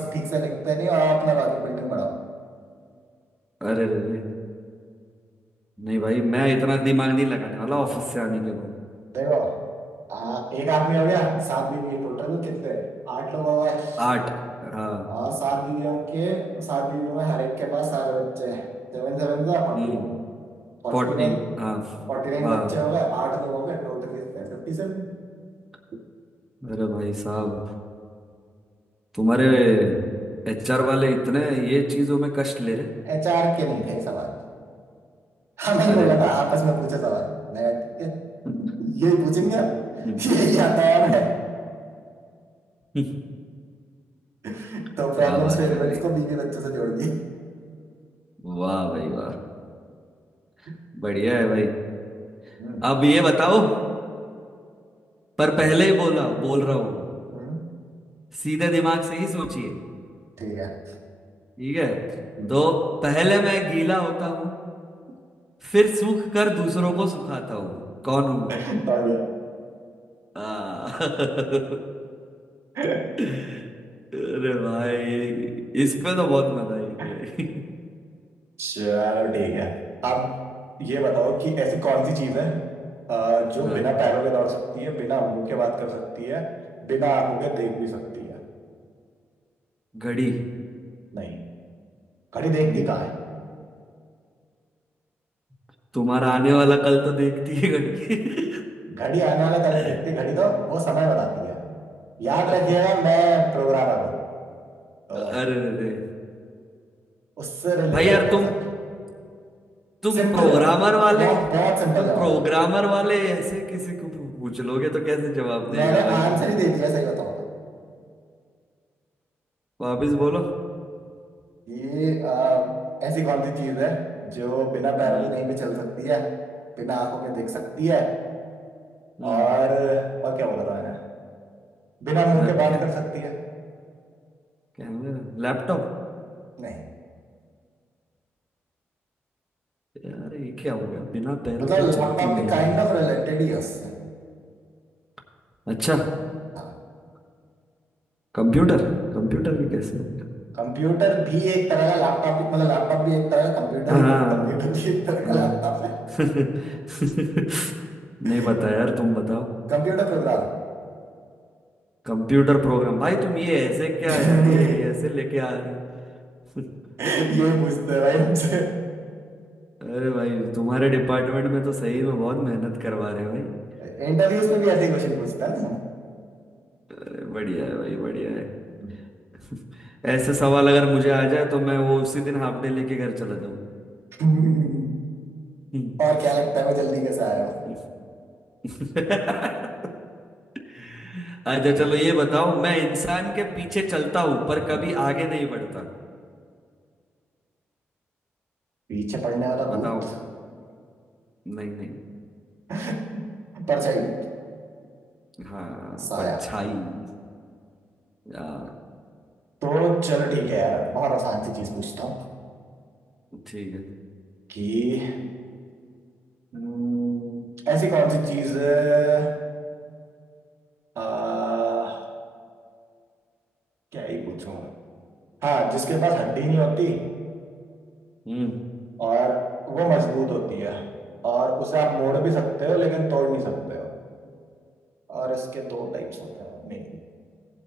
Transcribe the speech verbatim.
ठीक से लिखते नहीं और आप लगा के बिल्डिंग बढ़ाओ। अरे रे रे नहीं भाई, मैं इतना दिमाग नहीं लगाने वाला ऑफिस से आने के बाद। देखो आ, एक आदमी हो गया, सात बीवी टोटल कितने, आठ लोग हो गए। आठ हाँ हाँ सात बीवियों के सात बीवियों में हर एक के पास सारे बच्चे हैं, सेवन सेवन का फोर्टी हाँ फोर्टी नाइन बच्चे हो गए, आठ लोग हो गए, टोटल कितने, फिफ्टी सेवन। अरे भाई साहब तुम्हारे एचआर वाले इतने ये चीजों में कष्ट ले रहे। एचआर के नहीं थे सवाल, हमें बोला था आपस में पूछे सवाल, ये पूछेंगे ये आता है तो प्रॉब्लम्स फिर इसको बीवी बच्चों से जोड़ दी। वाह भाई वाह, बढ़िया है भाई। अब ये बताओ, पर पहले ही बोला बोल रहा हूँ, सीधे दिमाग से ही सोचिए। ठीक है ठीक है। दो, पहले मैं गीला होता हूँ फिर सूख कर दूसरों को सुखाता हूँ, कौन हूँ? अरे भाई इस पे तो बहुत मजा आई। चलो ठीक है, अब ये बताओ कि ऐसी कौन सी चीज है जो बिना पैरों के दौड़ सकती है, बिना मुंह के बात कर सकती है, बिना आंखों के देख भी सकती है? घड़ी? नहीं, घड़ी देखती कहाँ है? तुम्हारा आने वाला कल तो देखती है घड़ी। घड़ी आने वाला कल देखती, घड़ी तो वो समय बताती है। याद रखिएगा मैं प्रोग्रामर हूँ। अरे अरे उससे भाई यार तुम तुम प्रोग्रामर वाले प्रोग्रामर वाले ऐसे किसी को पूछ लोगे तो कैसे जवाब देगा? मैंने आंसर ही दे दिया, सही बताओ। वापिस बोलो। ये आ, ऐसी कौन सी चीज है जो बिना पैरों के नहीं भी चल सकती है, बिना आंखों के देख सकती है, और और क्या बोला था मैंने, बिना मुंह के बात कर सकती है? कैमरा? लैपटॉप? नहीं यार ये क्या हो गया, बिना पैरों के लैपटॉप भी काइंड ऑफ रिलेटेड ही उससे। अच्छा कंप्यूटर? कंप्यूटर भी कैसे? कंप्यूटर भी एक तरह का लैपटॉप, मतलब लैपटॉप भी एक तरह का कंप्यूटर, कंप्यूटर भी एक तरह का लैपटॉप है। नहीं पता यार, तुम बताओ। Computer program? Computer program? भाई तुम ये ऐसे क्या है, ये ऐसे लेके आ रहे ये पूछते भाई हमसे। अरे भाई तुम्हारे डिपार्टमेंट में तो सही में बहुत मेहनत करवा रहे हैं भाई, इंटरव्यूज में भी ऐसे क्वेश्चन पूछता है। बढ़िया है भाई बढ़िया है। ऐसे सवाल अगर मुझे आ जाए तो मैं वो उसी दिन हाफ डे लेके घर चला जाऊँ। और क्या लगता है मैं जल्दी कैसे आया? अच्छा चलो ये बताओ, मैं इंसान के पीछे चलता हूँ पर कभी आगे नहीं बढ़ता। पीछे पड़ने वाला बताओ? नहीं नहीं परछाई? हाँ परछाई। तो चलो ठीक है यार, बहुत आसान सी चीज पूछता हूँ। ठीक है। कि ऐसी कौन सी चीज क्या ही पूछूं, हाँ जिसके पास हड्डी नहीं होती हम्म और वो मजबूत होती है, और उसे आप मोड़ भी सकते हो लेकिन तोड़ नहीं सकते हो, और इसके दो टाइप्स होते हैं। नहीं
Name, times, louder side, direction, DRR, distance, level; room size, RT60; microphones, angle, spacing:
voice 1, 0.0-2.2 9.1-9.6 10.1-14.0 15.1-18.7 18.9-20.2 20.8-21.5 22.1-25.1 25.9-26.0 33.1-34.3 35.6-38.2 38.5-39.8 40.2-41.4 44.4-47.2 52.6-52.8 55.6-55.7 57.3-57.7 60.4-60.8 62.4-62.5 68.5-69.3 72.8-73.1 77.0-77.2 78.6-79.8 80.0-80.4 80.8-82.6 83.1-86.5 86.8-88.4 91.1-91.4 92.3-93.2 98.9-101.6 102.2-104.2 105.1-105.4 107.4-108.5 110.1-110.7 111.2-112.4 115.7-117.5 121.7-122.7 123.0-126.3 126.8-128.2 129.2-131.0 132.0-133.4 136.6-136.9 141.5-143.9 146.5-146.7 150.5-156.0 158.2-158.6 159.7-160.5 164.0-164.9 167.0-168.7 171.9-172.0 173.8-175.8 177.9-178.0 178.8-178.9 184.2-184.9 186.0-187.6 191.8-191.9 194.7-194.8 198.9-200.2 202.7-203.3 203.6-204.2 206.0-206.5 209.6-212.2 214.5-215.2 216.5-219.4 221.0-222.1 223.9-224.7 225.4-227.1 229.0-230.9 231.2-233.9 235.1-237.0, right 3 dB, 70° right, 1 dB, 1.6 m, -23 dB
voice 2, 3.6-4.3 5.8-8.7 14.0-14.2 14.6-15.1 19.7-20.0 20.9-21.8 22.4-22.7 26.6-27.6 29.1-30.0 30.5-32.9 35.9-36.2 38.4-38.6 40.0-40.2 42.9-43.1 45.2-46.0 48.4-49.3 50.9-51.7 52.8-53.8 55.4-57.0 58.4-59.7 61.6-62.0 62.5-64.5 65.6-68.5 70.3-71.8 73.2-73.7 74.1-77.5 83.6-83.9 89.9-90.4 92.7-92.9 95.9-98.6 99.7-100.0 102.5-102.6 105.1-106.0 107.9-108.5 110.0-111.4 112.0-116.4 119.8-120.5 125.0-125.3 129.2-129.5 132.4-132.8 134.8-135.9 140.0-142.7 145.7-146.1 148.3-150.3 153.9-154.5 155.2-155.6 156.2-157.7 158.2-159.5 162.1-165.8 166.5-166.6 169.8-173.5 176.9-178.5 180.0-183.6 185.7-185.9 187.7-187.8 188.6-189.7 190.7-195.8 199.7-200.1 201.5-202.0 205.4-207.1 208.3-208.7 213.5-213.8 228.3-228.6, equal, 5° right, 0 dB, 1.2 m, -23 dB
16.0 x 7.6 x 4.1 m, 2.2 s
cardioid pair, 100°, 5 cm